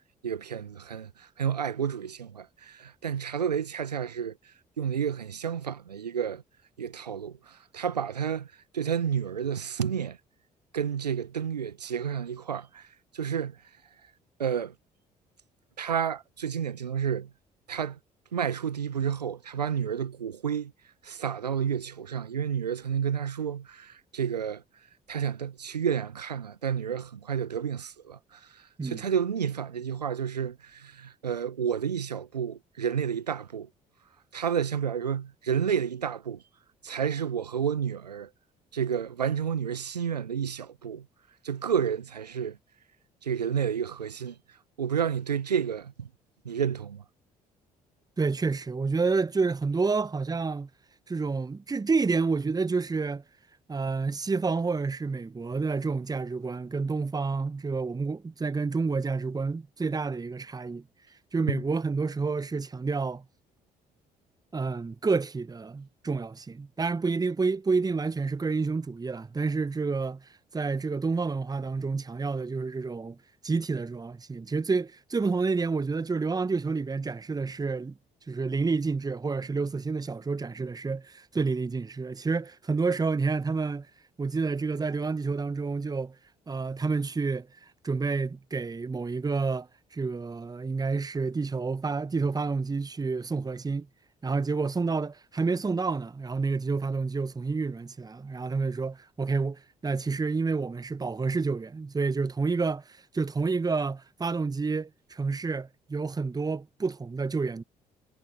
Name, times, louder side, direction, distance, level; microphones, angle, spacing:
voice 1, 0.2-4.4 4.8-6.4 6.8-8.5 8.7-10.2 10.7-12.9 13.1-13.6 14.4-14.7 15.8-17.3 17.7-18.0 18.3-20.7 21.0-24.6 25.1-33.7 34.3-36.4 36.8-38.3 38.7-41.0 41.4-42.6 43.2-44.4 44.8-46.1 46.4-47.0 61.5-61.6, right 8 dB, 80° right, 1.1 m, -30 dB
voice 2, 48.2-50.7 51.1-53.2 53.7-60.8 61.3-63.2 64.5-70.2 70.5-73.2 73.4-78.0 78.3-83.9 84.2-86.1 86.5-87.5 87.8-93.9 94.2-107.6, right 4 dB, 20° right, 1.0 m, -29 dB
figure-of-eight pair, 50°, 21 cm